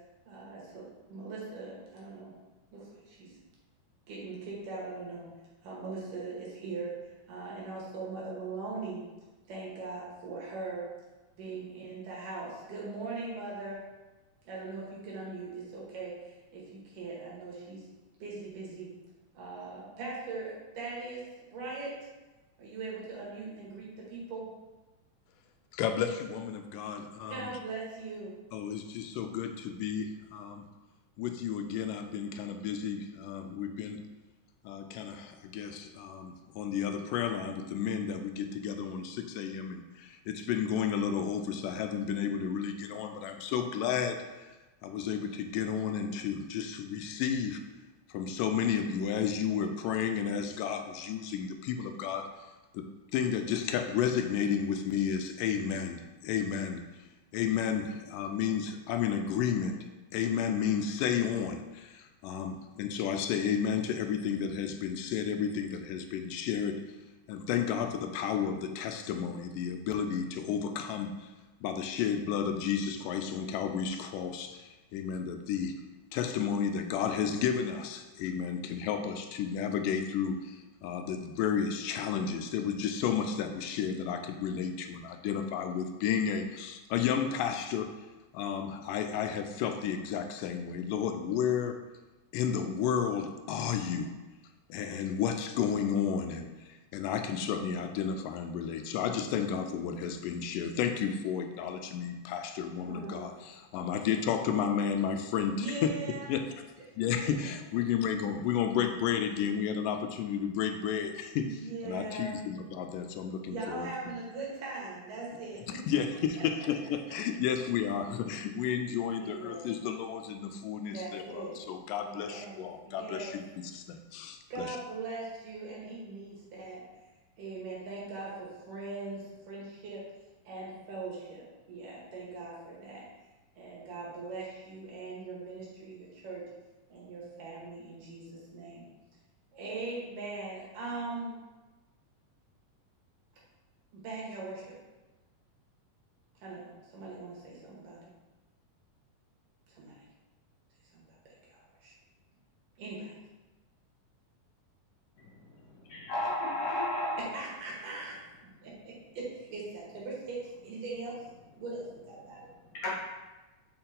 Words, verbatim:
Uh, so Melissa, I don't know, looks like she's getting kicked out, I don't know. Uh, Melissa is here, uh, and also Mother Maloney, thank God for her being in the house. Good morning, Mother. I don't know if you can unmute, it's okay if you can't. I know she's busy, busy. Uh, Pastor Thaddeus Bryant, are you able to unmute and greet the people? God bless you, woman of God. Um, God bless you. Oh, it's just so good to be um, with you again. I've been kind of busy. Um, we've been uh, kind of, I guess, um, on the other prayer line with the men that we get together on six a m and it's been going a little over, so I haven't been able to really get on, but I'm so glad I was able to get on and to just receive from so many of you as you were praying and as God was using the people of God. The thing that just kept resonating with me is amen, amen. Amen uh, means I'm in agreement. Amen means say on. Um, and so I say amen to everything that has been said, everything that has been shared. And thank God for the power of the testimony, the ability to overcome by the shed blood of Jesus Christ on Calvary's cross. Amen. That the testimony that God has given us, amen, can help us to navigate through uh, the various challenges. There was just so much that was shared that I could relate to and identify with. Being a, a young pastor, um, I, I have felt the exact same way. Lord, where in the world are you? And what's going on? And And I can certainly identify and relate. So I just thank God for what has been shared. Thank you for acknowledging me, Pastor, woman of God. Um, I did talk to my man, my friend. Yeah, yeah. We're getting ready. We're gonna break bread again. We had an opportunity to break bread, yeah. And I teased him about that. So I'm looking Y'all forward. Y'all having a good time. That's it. Yeah. Yes, we are. We're enjoying the earth is the Lord's and the fullness thereof. So God bless you all. God bless you in Jesus' name. God bless you, and He needs that. Amen. Thank God for friends, friendship, and fellowship. Yeah, thank God for that. And God bless you and your ministry, your church, and your family in Jesus' name. Amen. Um, backyard worship. I don't know. Somebody want to say something about it? Somebody say something about backyard worship. Anybody? It's September sixth. Anything else? What else we got about it?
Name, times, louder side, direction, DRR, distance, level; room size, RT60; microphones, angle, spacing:
voice 1, 0.3-2.3 2.7-3.3 4.1-5.3 5.6-6.9 7.3-9.0 9.5-10.8 11.4-13.8 14.4-17.9 18.2-18.9 19.3-21.3 21.5-21.9 22.6-24.5 27.3-28.3 102.8-103.3 105.5-106.3 111.4-112.4 113.5-115.6 119.2-119.7 120.9-121.6 122.0-123.4 124.5-126.8 127.4-130.0 130.5-133.0 133.6-136.4 136.9-138.9 139.5-141.3 143.9-144.8 146.4-148.1 149.7-149.9 150.9-151.9 152.8-153.1 157.3-158.1 158.6-161.2 161.6-162.4, right 3 dB, 80° right, -5 dB, 3.2 m, -40 dB
voice 2, 25.7-27.5 28.5-30.7 31.2-34.1 34.6-44.5 44.8-47.6 48.1-52.3 52.7-56.8 57.3-66.8 67.3-71.3 71.6-75.8 76.1-88.0 88.3-91.8 92.3-94.1 94.7-106.6 107.0-114.1 115.9-124.8, left 7 dB, 90° left, 7 dB, 2.2 m, -32 dB
voice 3, 155.9-157.2 162.7-162.9, left 1 dB, 65° left, -4 dB, 2.6 m, -32 dB
6.2 x 4.3 x 3.9 m, 1.1 s
omnidirectional pair, 3.7 m